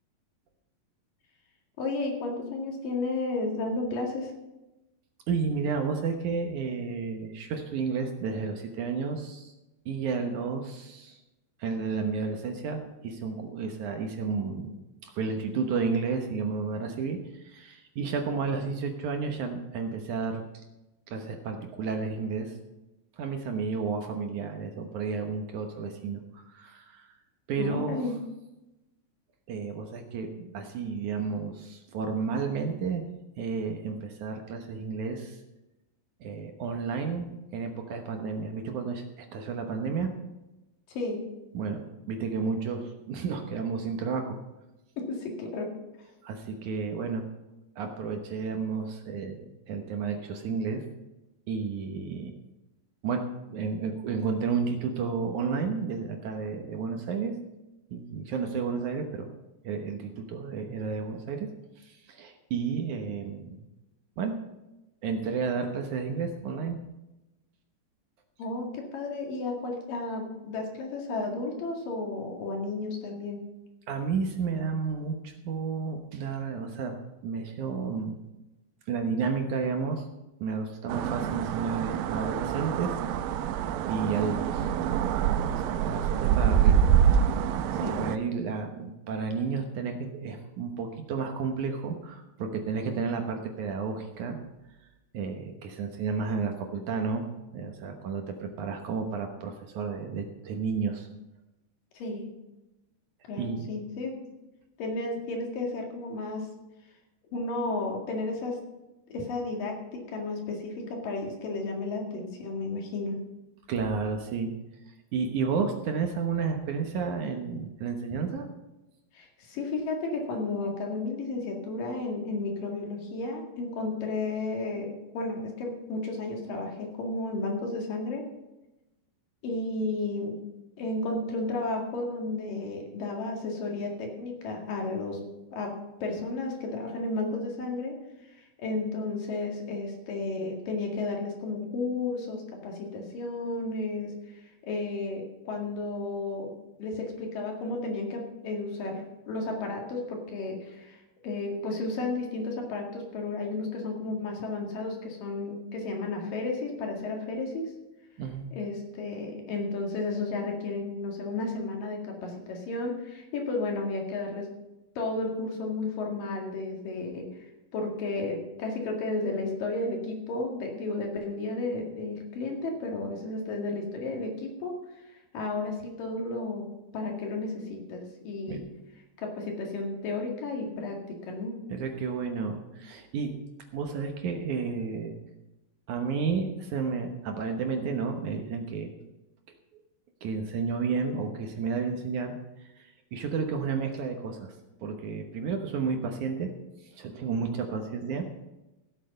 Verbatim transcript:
Oye, ¿y cuántos años tienes dando clases? Y mira, vos sabés que eh, yo estudié inglés desde los siete años y a los, en la, mi adolescencia hice un, cu- esa- hice un, fue el instituto de inglés y yo me recibí. Y ya como a los dieciocho años ya empecé a dar clases particulares de inglés a mis amigos o a familiares o por ahí a algún que otro vecino. Pero Órale. eh, vos sabés que así, digamos, formalmente eh, empecé a dar clases de inglés eh, online en época de pandemia. ¿Viste cuando estalló la pandemia? Sí, Bueno, viste que muchos nos quedamos sin trabajo. sí, claro. Así que, bueno, aprovechemos eh, el tema de que yo sé inglés y, bueno, en- en- encontré un instituto online desde acá de, de Buenos Aires. Y yo no soy de Buenos Aires, pero el, el instituto de- era de Buenos Aires. Y, eh, bueno, entré a dar clases de inglés online. Oh, qué padre. ¿Y a cuál, a- das clases a adultos o, o a niños también? A mí se me da mucho dar, o sea, me llevo la dinámica, digamos, me resulta más fácil enseñarle a adolescentes y adultos, o sea, adolescentes para arriba. Por Sí, ahí la, para niños tenés que, es un poquito más complejo porque tenés que tener la parte pedagógica eh, que se enseña más en la facultad, ¿no? Eh, o sea, cuando te preparas como para profesor de, de de niños. sí, claro, Y sí, sí. Tienes, tienes que ser como más, uno, tener esas, esa didáctica no específica para ellos que les llame la atención, me imagino. claro, sí. ¿Y, y vos tenés alguna experiencia en, en la enseñanza? Sí, fíjate que cuando acabé mi licenciatura en, en microbiología, encontré, bueno, es que muchos años trabajé como en bancos de sangre y encontré un trabajo donde daba asesoría técnica a los, a personas que trabajan en bancos de sangre. Entonces, este, tenía que darles como cursos, capacitaciones, eh, cuando les explicaba cómo tenían que eh, usar los aparatos, porque eh, pues se usan distintos aparatos, pero hay unos que son como más avanzados, que son, que se llaman aféresis, para hacer aféresis. Ujú. Este, entonces esos ya requieren, no sé, una semana de capacitación y pues bueno, había que darles todo el curso muy formal desde, porque casi creo que desde la historia del equipo, de- digo, dependía de- del cliente, pero a veces hasta desde la historia del equipo, ahora sí todo lo, para qué lo necesitas Mi- y capacitación teórica y práctica, ¿no? Mira qué bueno. Y vos sabés que eh, a mí se me, aparentemente no, me dicen que, que enseño bien o que se me da bien enseñar. Y yo creo que es una mezcla de cosas, porque primero que soy muy paciente, yo tengo mucha paciencia.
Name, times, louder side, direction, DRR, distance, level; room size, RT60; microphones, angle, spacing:
voice 1, 1.8-4.3 27.6-28.1 40.9-41.2 45.0-45.7 68.4-73.4 87.7-88.0 102.0-102.2 103.3-104.1 104.8-106.5 107.3-108.6 109.1-113.2 118.1-118.2 119.1-128.2 129.4-130.4 130.8-135.2 135.5-135.7 136.0-138.0 138.6-146.5 146.8-157.7 158.5-164.5 165.0-167.3 167.7-174.7 175.1-176.7 176.9-178.6 179.2-181.6, left 3 dB, 70° left, 1 dB, 3.7 m, -33 dB
voice 2, 5.3-9.5 9.9-11.2 11.6-14.8 15.0-20.6 21.1-22.6 23.2-27.1 27.5-28.1 29.5-30.3 30.5-33.1 33.4-35.4 36.2-40.1 41.5-44.4 46.2-47.3 47.8-50.8 51.5-52.3 53.0-57.3 57.9-59.3 59.6-61.5 61.8-63.6 64.2-64.3 65.0-66.8 73.9-77.0 77.2-78.2 78.9-80.1 80.4-82.9 83.9-84.6 85.5-86.9 88.0-94.4 95.1-97.2 97.5-101.1 103.4-103.7 113.7-114.5 115.1-118.5 158.2-158.5 178.5-178.6 181.7-183.3 183.7-185.1 185.9-188.9 190.2-192.4 192.8-194.5 194.8-196.5 196.8-198.3, right 5 dB, 65° right, 4 dB, 2.3 m, -32 dB
sound 1, 80.9-88.2, right 9 dB, 80° right, 2.3 m, -26 dB
15.5 x 8.3 x 5.3 m, 1.0 s
omnidirectional pair, 4.2 m